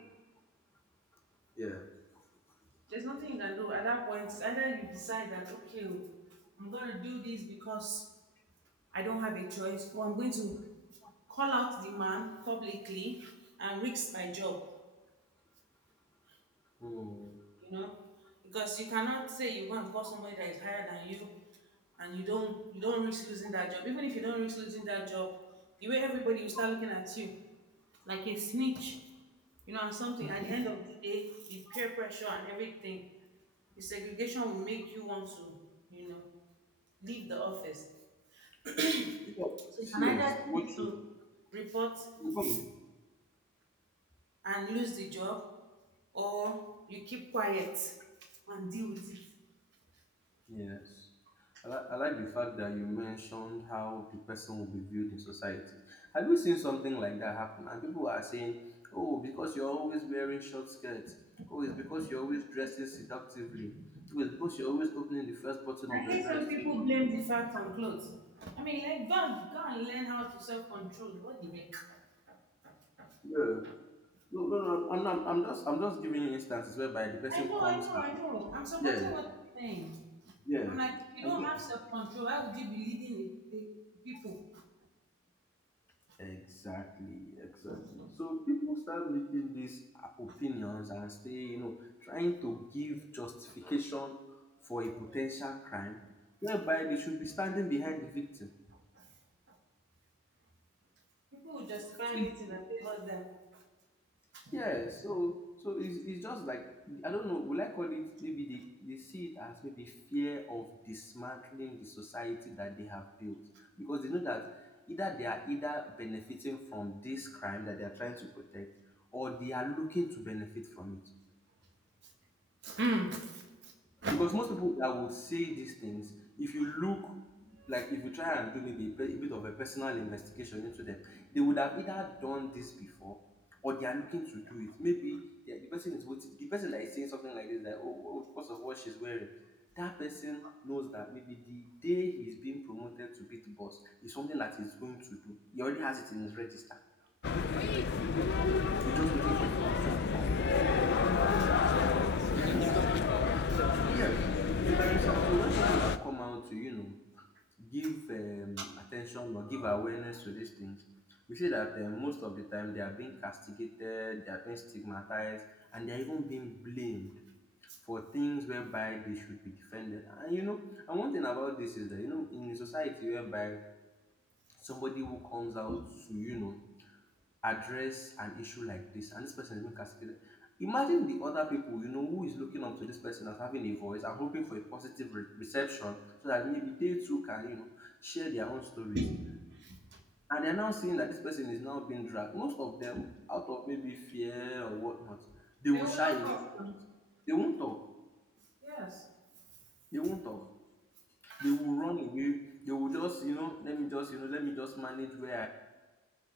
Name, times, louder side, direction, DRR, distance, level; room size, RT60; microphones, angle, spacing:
voice 1, 2.9-6.0 6.6-8.0 8.9-10.6 11.3-13.3 13.6-14.6 17.6-17.9 18.4-21.3 22.0-25.3 25.8-27.4 28.1-29.0 29.7-33.0 33.8-35.6 35.9-36.3 37.0-37.8 38.4-39.1 39.8-40.4 40.8-41.0 41.5-42.1 42.5-42.6 44.4-45.5 46.1-47.9 48.5-49.3 61.4-62.1 62.9-63.0 63.5-64.1 65.9-72.0 72.3-72.4 72.6-73.1 77.3-79.2 79.5-80.0 80.7-83.7 84.0-84.4 87.7-88.1 101.3-103.3 104.3-104.5 122.6-123.4 124.0-124.1 127.6-127.7 151.3-151.5 152.0-152.9 153.5-153.6 158.6-158.7 175.7-175.8 188.9-189.2 189.6-189.8 195.7-196.7 198.6-199.0 201.3-201.5, right 2 dB, 55° right, 4 dB, 1.5 m, -37 dB
voice 2, 16.8-17.4 30.2-30.6 31.7-31.8 39.4-39.6 39.8-40.9 42.2-42.7 50.5-51.1 51.6-58.6 58.9-61.1 61.5-63.7 64.1-66.7 73.2-73.7 74.3-78.1 78.8-79.1 80.4-80.8 81.2-81.5 86.2-94.2 94.6-96.0 96.4-98.5 102.1-102.6 104.5-114.5 114.9-118.7 119.1-121.0 124.1-127.2 127.7-133.2 133.6-139.3 139.8-146.8 148.9-150.4 152.3-152.8 153.9-154.3 154.6-157.3 157.6-160.8 161.3-165.4 165.7-167.1 167.9-173.6 174.6-175.8 176.1-177.0 177.4-189.0 190.3-195.2 195.6-196.4 197.3-197.8 199.9-200.5 201.2-205.5, equal, 10° left, 4 dB, 0.7 m, -37 dB
sound 1, 147.2-156.0, left 5 dB, 50° left, 0.4 m, -29 dB
22.0 x 8.4 x 3.5 m, 1.2 s
head